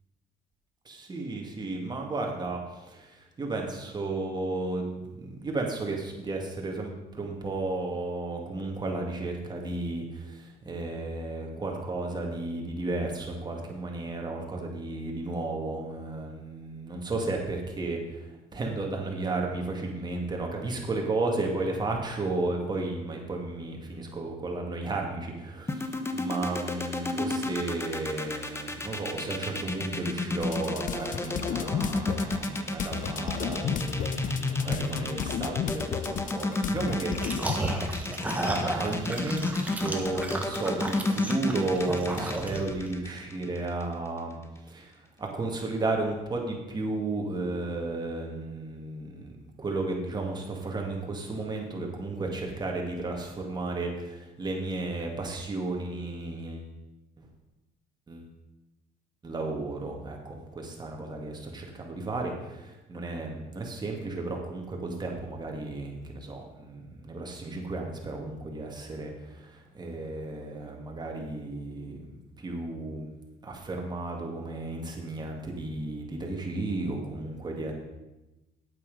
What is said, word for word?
Sì, sì, ma guarda, io penso, io penso che s- di essere sempre un po' comunque alla ricerca di eh, qualcosa di, di diverso in qualche maniera, qualcosa di, di nuovo. Ehm, non so se è perché tendo ad annoiarmi facilmente, no? Capisco le cose, poi le faccio e poi, ma poi mi finisco con l'annoiarmici, ma mm, forse non lo so, se a un certo punto riuscirò a, ad, ad, ad rimanere stabile per qualcosa. Diciamo che al momento, non so, per il futuro spero di riuscire a, a consolidare un po' di più ehm, quello che diciamo sto facendo in questo momento, che comunque è cercare di trasformare le mie passioni lavoro, ecco, questa è una cosa che sto cercando di fare. Non è, non è semplice, però comunque col tempo, magari, che ne so, mh, nei prossimi cinque anni spero comunque di essere eh, magari più affermato come insegnante di, di Tai Chi o comunque di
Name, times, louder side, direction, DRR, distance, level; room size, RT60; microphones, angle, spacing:
voice 1, 0.9-18.0 18.5-37.7 38.7-39.5 39.8-44.9 45.2-56.7 58.1-58.3 59.2-72.1 72.4-73.1 73.4-77.7, right 2 dB, 25° right, 1 dB, 2.3 m, -33 dB
sound 1, 25.7-43.8, left 2 dB, 15° left, 1.1 m, -31 dB
sound 2, 30.4-37.5, left 9 dB, 50° left, 0.5 m, -33 dB
sound 3, 37.1-42.9, right 1 dB, 10° right, 1.5 m, -32 dB
8.7 x 8.4 x 5.5 m, 1.0 s
cardioid pair, 110°, 17 cm